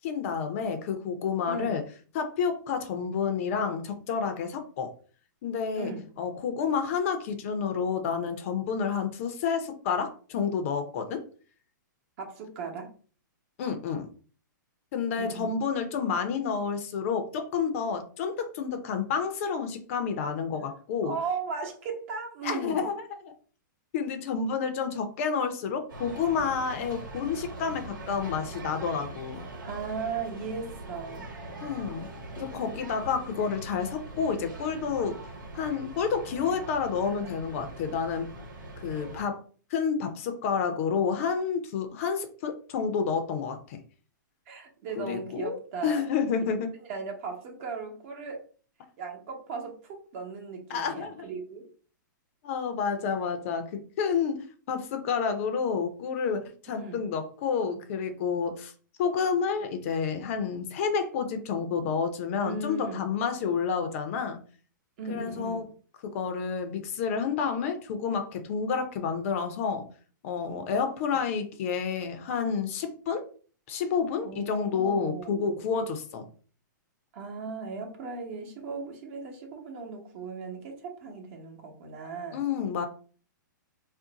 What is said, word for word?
식힌 다음에 그 고구마를 음. 타피오카 전분이랑 적절하게 섞어. 근데 음. 어, 고구마 하나 기준으로 나는 전분을 한 두세 숟가락 정도 넣었거든? 밥 숟가락? 응, 응. 근데 음. 전분을 좀 많이 넣을수록 조금 더 쫀득쫀득한 빵스러운 식감이 나는 것 같고, 어, 맛있겠다. 음. 근데 전분을 좀 적게 넣을수록 고구마의 본 식감에 가까운 맛이 나더라고. 아, 이해했어. 음. 그래서 거기다가 그거를 잘 섞고 이제 꿀도 한 꿀도 기호에 따라 넣으면 되는 것 같아. 나는 그 밥, 큰 밥 숟가락으로 한 두, 한 스푼 정도 넣었던 것 같아. 근데 너무 그리고 귀엽다. 스푼이 아니라 밥 숟가락으로 꿀을 양껏 퍼서 푹 넣는 느낌이야. 그리고 어, 맞아, 맞아. 그 큰 밥 숟가락으로 꿀을 잔뜩 음. 넣고, 그리고 소금을 이제 한 세네 꼬집 정도 넣어주면 좀 더 음. 단맛이 올라오잖아. 음. 음. 그래서 그거를 믹스를 한 다음에 조그맣게 동그랗게 만들어서 어, 에어프라이기에 한 십 분? 십오 분? 이 정도 오. 보고 구워줬어. 아, 에어프라이기에 십오 분, 십에서 십오 분 정도 구우면 깨찰빵이 되는 거구나. 음, 맞,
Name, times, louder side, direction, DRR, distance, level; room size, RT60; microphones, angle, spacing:
voice 1, 0.0-1.8 2.1-4.9 5.4-5.9 6.2-11.2 13.6-14.1 14.9-21.1 22.4-23.3 23.9-29.4 31.6-32.1 32.4-35.2 35.5-38.3 38.8-39.4 39.7-43.8 45.0-46.7 50.7-51.1 52.4-58.7 59.0-64.4 65.1-65.6 66.0-69.9 70.2-73.3 73.7-76.3 82.3-82.9, left 6 dB, 40° left, 7 dB, 0.5 m, -29 dB
voice 2, 1.5-1.8 5.8-6.1 12.2-12.9 15.2-15.5 21.0-22.9 29.6-31.3 44.5-46.1 46.9-48.4 49.0-51.7 56.7-57.0 62.4-63.0 65.0-65.6 70.5-70.8 71.1-71.2 74.2-75.6 77.1-82.4, right 4 dB, 40° right, 3 dB, 0.8 m, -37 dB
sound 1, 25.9-39.2, right 2 dB, 90° right, 1.2 m, -42 dB
2.5 x 2.1 x 3.8 m, 0.41 s
hypercardioid pair, 150°, 11 cm